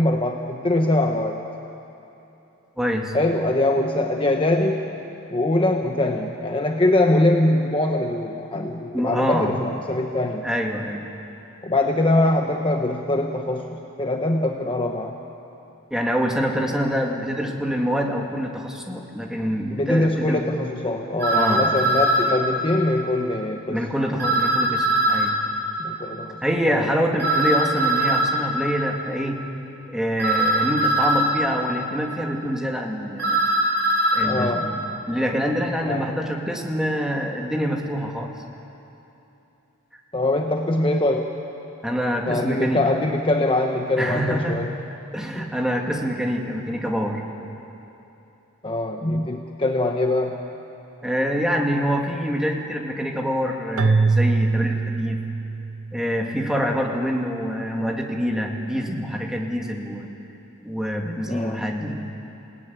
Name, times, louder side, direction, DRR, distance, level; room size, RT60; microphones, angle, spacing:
voice 1, 0.0-1.4 3.1-4.9 5.3-10.4 11.6-15.2 19.7-23.8 25.8-26.4 26.7-26.9 34.2-34.7 35.8-36.2 40.1-41.4 42.3-44.7 45.3-45.5 48.6-50.4 61.3-61.6, left 1 dB, 25° left, 2 dB, 1.0 m, -23 dB
voice 2, 2.8-3.2 8.9-9.5 10.4-11.0 15.9-20.4 21.3-21.7 23.7-25.4 26.4-29.4 29.9-33.4 34.1-34.7 35.1-38.3 41.8-42.8 44.0-44.7 45.1-47.2 51.0-55.2 55.9-60.1 60.6-62.1, equal, 5° right, 0 dB, 2.1 m, -25 dB
sound 1, 21.2-22.3 24.2-25.3 27.2-28.3 30.2-31.3 33.2-34.2, right 1 dB, 50° right, 4.7 m, -21 dB
Keyboard (musical), 53.8-56.0, right 3 dB, 90° right, 1.0 m, -22 dB
28.0 x 18.5 x 9.4 m, 2.9 s
head